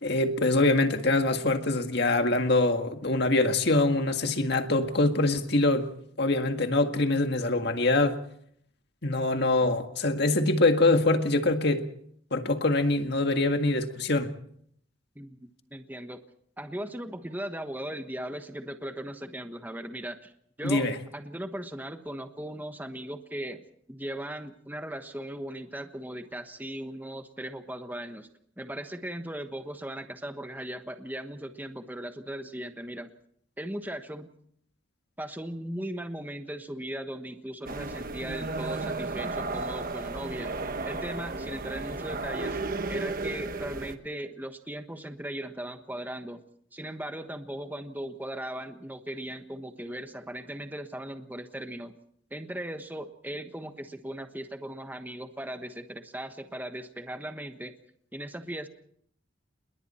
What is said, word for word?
Eh, pues obviamente temas más fuertes, ya hablando de una violación, un asesinato, cosas por ese estilo, obviamente no, crímenes a la humanidad, no, no, o sea, este tipo de cosas fuertes yo creo que por poco no hay ni, no debería haber ni discusión. Mm, Entiendo. Aquí voy a hacer un poquito de de abogado del diablo, así que te coloco unos ejemplos. A ver, mira, yo Dime. a título personal conozco unos amigos que llevan una relación muy bonita, como de casi unos tres o cuatro años. Me parece que dentro de poco se van a casar porque ya, ya mucho tiempo, pero el asunto es el siguiente, mira, el muchacho pasó un muy mal momento en su vida donde incluso no se sentía del todo satisfecho, cómodo con la novia. El tema, sin entrar en muchos detalles, era que realmente los tiempos entre ellos no estaban cuadrando. Sin embargo, tampoco cuando cuadraban no querían como que verse. Aparentemente no estaban en los mejores términos. Entre eso, él como que se fue a una fiesta con unos amigos para desestresarse, para despejar la mente. Y en esa fiesta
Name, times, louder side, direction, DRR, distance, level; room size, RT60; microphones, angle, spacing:
voice 1, 0.0-5.9 6.2-8.2 9.0-11.9 12.3-14.3 20.6-21.0, left 2 dB, 55° left, 6 dB, 1.9 m, -24 dB
voice 2, 15.1-16.2 16.6-20.3 20.6-20.9 21.1-23.6 23.9-28.3 28.6-33.1 33.6-34.3 35.2-40.5 40.8-42.6 42.9-46.4 46.7-52.0 52.3-57.7 58.1-58.7, right 1 dB, 10° right, 7 dB, 1.2 m, -38 dB
sound 1, 37.7-44.0, right 3 dB, 45° right, 1.2 m, -34 dB
28.0 x 21.5 x 4.4 m, 0.67 s
head